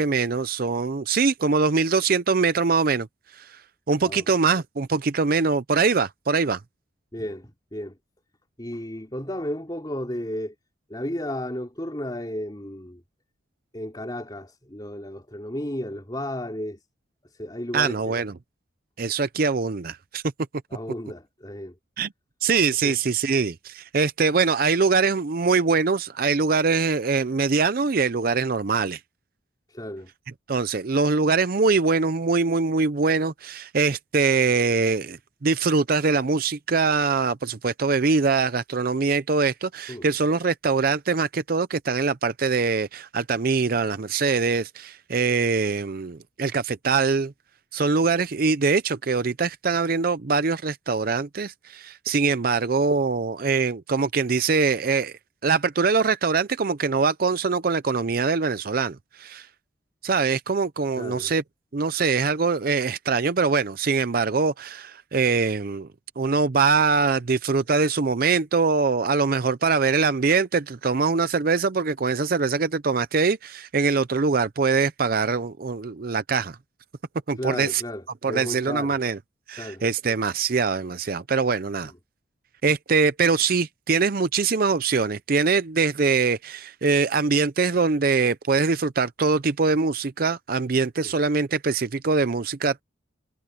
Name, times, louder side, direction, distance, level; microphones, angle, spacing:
voice 1, 0.0-3.1 3.3-3.6 3.9-6.6 17.7-18.3 19.0-20.2 22.0-22.1 22.4-29.0 30.5-47.3 47.7-55.1 55.4-59.5 60.0-61.4 61.7-65.9 66.2-76.6 77.3-77.8 78.2-79.2 79.5-81.9 82.6-92.8, right 4 dB, 50° right, 0.6 m, -23 dB
voice 2, 7.1-8.0 8.6-10.5 10.9-13.0 13.7-16.8 17.4-18.2 20.7-21.8 22.8-22.9 29.7-30.1 39.9-40.1 61.0-61.3 77.4-79.0 79.6-79.8 81.8-81.9 91.0-91.1, left 1 dB, 20° left, 3.3 m, -33 dB
head